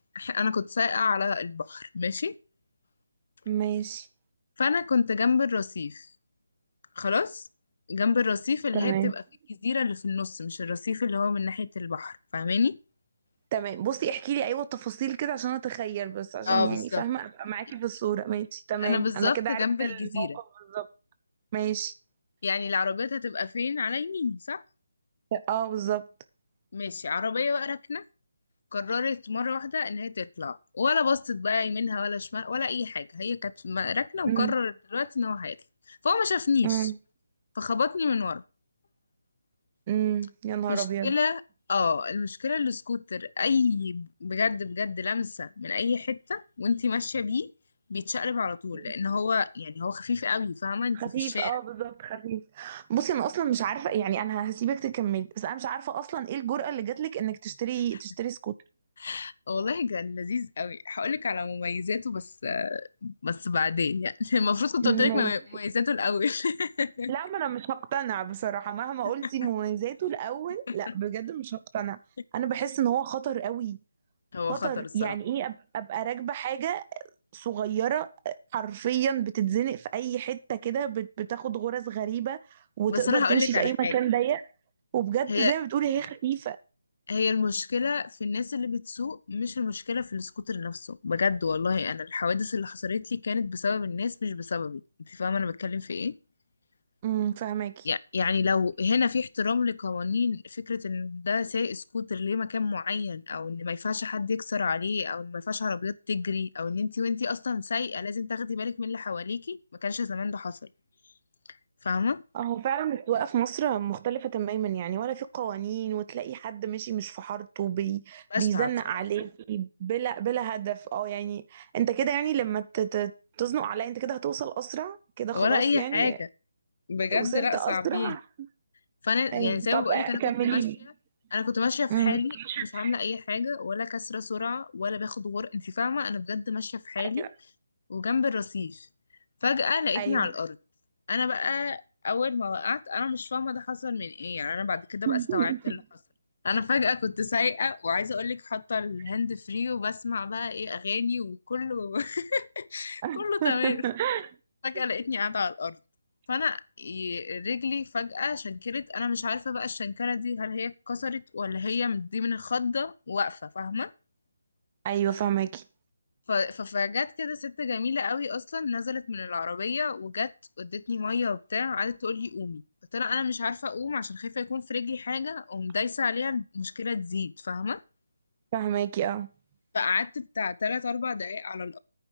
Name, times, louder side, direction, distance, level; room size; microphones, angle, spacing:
voice 1, 0.1-2.4 4.6-6.1 7.0-7.5 7.9-9.2 9.6-12.8 16.5-17.0 18.8-20.4 22.4-24.6 26.7-28.0 28.7-35.6 35.9-36.9 37.6-38.4 40.7-41.4 41.7-47.5 47.9-51.5 59.0-67.1 70.7-71.0 74.3-75.2 82.9-83.9 85.3-85.5 87.1-94.8 95.1-96.2 97.8-110.6 111.8-112.2 118.3-118.7 125.3-126.3 126.9-128.2 129.0-130.6 131.3-137.2 137.9-138.9 139.4-140.6 141.1-145.8 146.4-153.8 154.6-155.8 156.3-163.9 166.3-170.3 170.6-172.6 172.9-177.8 179.7-181.8, left 5 dB, 50° left, 0.7 m, -29 dB
voice 2, 3.5-4.1 8.7-9.1 13.5-20.4 20.7-20.9 21.5-21.9 25.3-26.1 34.3-34.5 36.6-36.9 39.9-41.1 48.7-48.8 50.9-58.5 64.8-65.3 67.1-72.0 72.3-73.8 74.5-76.8 77.3-84.5 84.9-86.6 97.0-97.9 112.3-123.1 123.4-126.2 127.1-128.2 129.3-130.8 131.9-132.9 137.2-137.3 139.9-140.3 145.1-145.8 153.0-154.3 164.8-165.6 178.5-179.3, right 10 dB, 25° right, 0.6 m, -30 dB
10.5 x 9.4 x 4.8 m
figure-of-eight pair, 165°, 0 cm